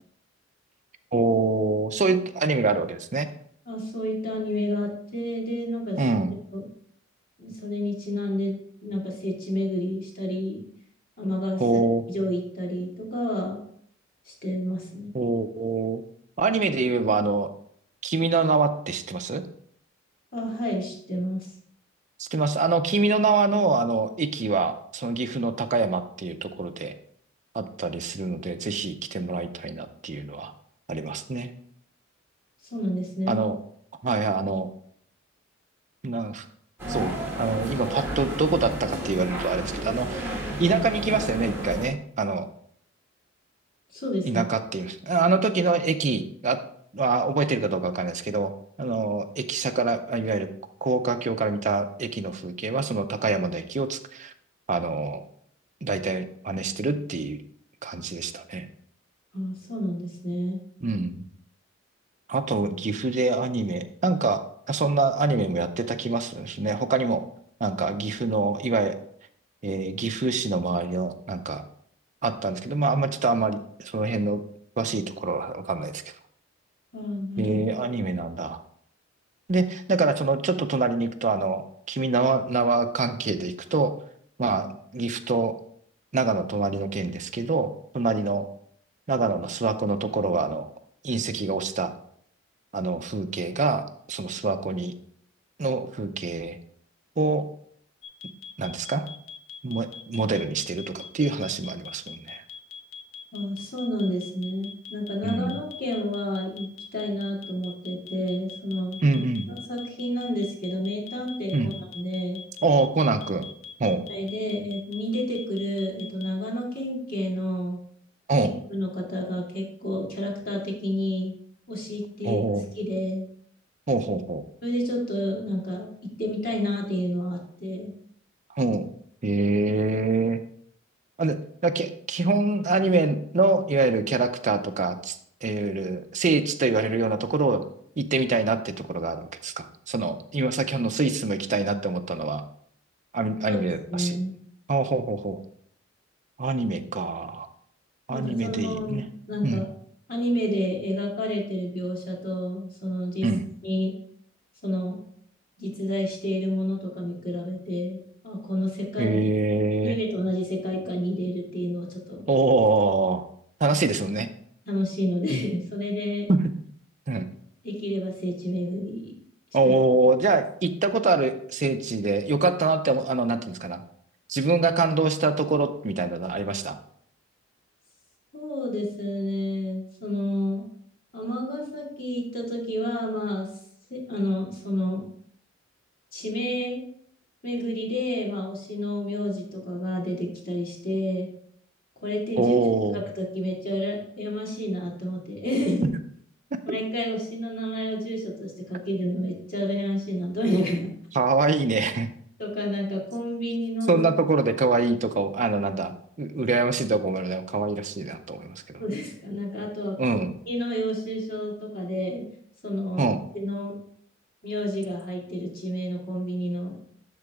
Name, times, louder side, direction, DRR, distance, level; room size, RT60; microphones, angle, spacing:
voice 1, 1.1-3.3 6.0-6.3 11.6-12.0 15.1-16.0 16.4-17.5 18.0-19.4 22.2-26.9 27.5-30.5 30.9-31.5 33.3-33.6 34.0-34.7 36.0-36.5 36.9-40.3 40.6-42.5 44.2-46.6 46.9-48.5 48.8-50.5 50.8-54.3 54.7-55.2 55.8-57.4 57.8-58.7 60.8-61.3 62.3-64.4 64.7-67.2 67.6-68.9 69.6-71.6 72.2-74.4 74.8-76.0 77.4-78.6 79.5-83.9 84.4-84.7 84.9-85.5 86.1-88.5 89.1-90.7 91.0-91.9 92.7-94.9 95.6-96.6 97.2-97.5 98.6-99.1 99.6-102.4 105.2-105.6 109.0-109.5 111.5-111.7 112.6-113.4 113.8-114.0 118.3-118.5 122.2-122.6 123.9-124.4 128.5-128.9 129.2-130.4 131.2-137.6 138.0-142.4 143.1-144.2 144.7-145.4 146.4-147.5 148.1-149.0 149.4-149.6 153.2-153.4 159.0-160.0 162.3-163.2 163.6-164.3 166.3-166.5 167.1-167.3 169.5-173.8 174.3-176.8 192.4-193.0 196.7-196.8 201.1-202.1 203.9-205.9 206.2-208.8 210.0-210.3 213.0-213.2, right 3 dB, 40° right, 8 dB, 0.5 m, -25 dB
voice 2, 3.7-6.0 6.5-6.7 7.4-8.6 8.8-10.7 11.2-11.6 12.1-13.6 14.3-15.1 20.3-21.5 32.7-33.4 43.9-44.4 59.3-60.6 76.9-77.6 103.3-109.2 109.7-112.4 114.1-117.8 118.7-121.3 121.7-122.4 122.8-123.3 124.6-125.9 126.2-127.9 143.5-143.6 143.9-144.3 148.1-149.7 150.1-153.3 153.6-153.9 154.6-155.0 155.6-159.2 159.8-162.3 164.7-166.3 167.6-169.1 169.6-169.7 178.3-180.7 181.1-183.5 183.9-185.0 186.1-186.8 187.4-191.3 192.0-192.6 192.9-195.8 196.7-201.0 202.4-204.1 208.8-210.0 210.5-212.2 212.6-213.1 213.3-213.7 214.4-216.8, equal, 50° left, -2 dB, 2.2 m, -29 dB
sound 1, 36.8-41.9, right 1 dB, 10° right, 1.6 m, -32 dB
sound 2, 98.0-116.3, left 6 dB, 85° left, 0.8 m, -41 dB
11.5 x 3.9 x 3.5 m, 0.62 s
head